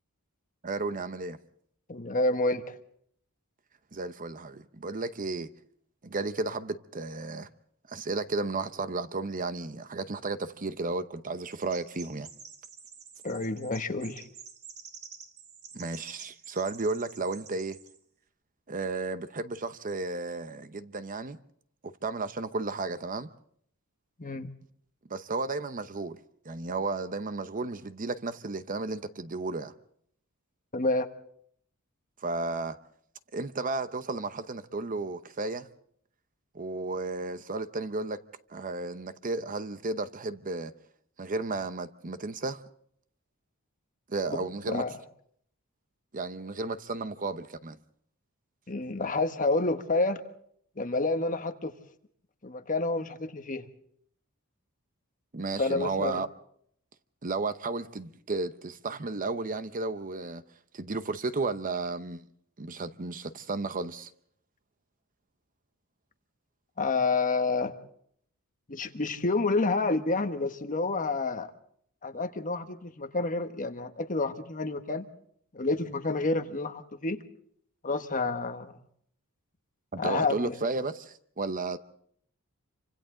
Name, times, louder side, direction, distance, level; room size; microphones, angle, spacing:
voice 1, 0.6-1.4 3.9-5.5 6.0-7.5 7.9-12.3 15.7-17.8 18.7-21.4 21.8-23.3 25.1-26.2 26.4-29.7 32.2-32.8 33.3-35.7 36.5-38.2 38.5-40.7 41.2-42.6 44.1-44.8 46.1-47.8 55.3-56.3 57.2-60.4 60.7-62.2 62.6-64.1 79.9-81.8, right 3 dB, 40° right, 0.8 m, -33 dB
voice 2, 1.9-2.8 13.2-14.2 24.2-24.5 30.7-31.1 44.7-44.9 48.7-50.2 50.8-51.7 52.4-53.7 55.6-56.2 66.8-67.7 68.7-71.5 72.0-75.0 75.5-77.2 77.8-78.8 80.0-80.6, left 3 dB, 35° left, 1.3 m, -29 dB
Chirp tweet, 11.4-18.0, right 6 dB, 75° right, 3.4 m, -49 dB
28.0 x 25.5 x 3.9 m
head